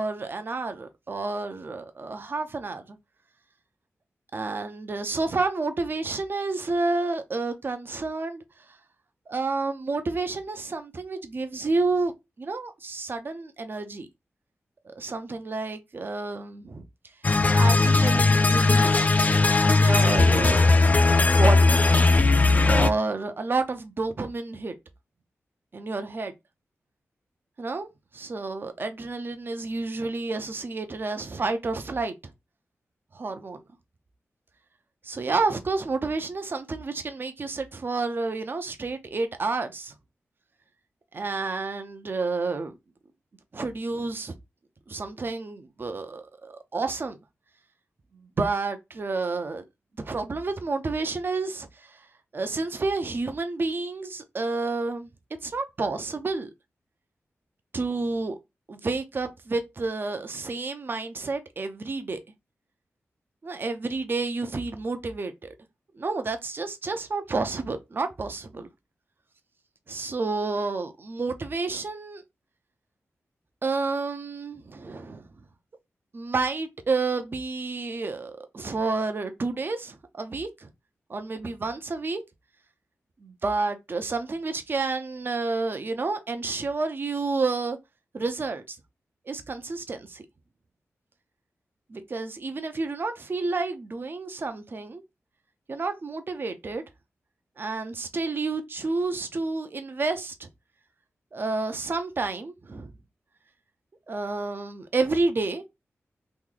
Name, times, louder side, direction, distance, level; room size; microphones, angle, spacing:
voice 1, 0.0-3.0 4.3-8.4 9.3-12.1 12.4-14.1 14.9-16.8 17.5-19.1 19.6-20.8 21.3-21.7 22.6-24.7 25.7-26.3 27.6-27.9 28.1-32.1 33.1-33.6 35.0-39.9 41.1-42.7 43.5-44.3 44.9-47.2 48.1-49.6 50.0-52.0 52.3-55.1 55.4-56.5 57.7-58.4 58.7-62.2 63.4-65.5 66.0-68.7 69.9-72.2 73.6-75.3 76.1-80.7 81.1-82.2 83.2-87.8 88.1-88.8 89.3-90.2 91.9-95.0 95.7-96.8 97.6-100.5 101.3-102.9 104.1-105.6, right 3 dB, 45° right, 0.6 m, -30 dB
sound 1, 17.2-22.9, left 3 dB, 30° left, 0.4 m, -19 dB
3.0 x 2.7 x 3.8 m
wide cardioid pair, 90°, 5 cm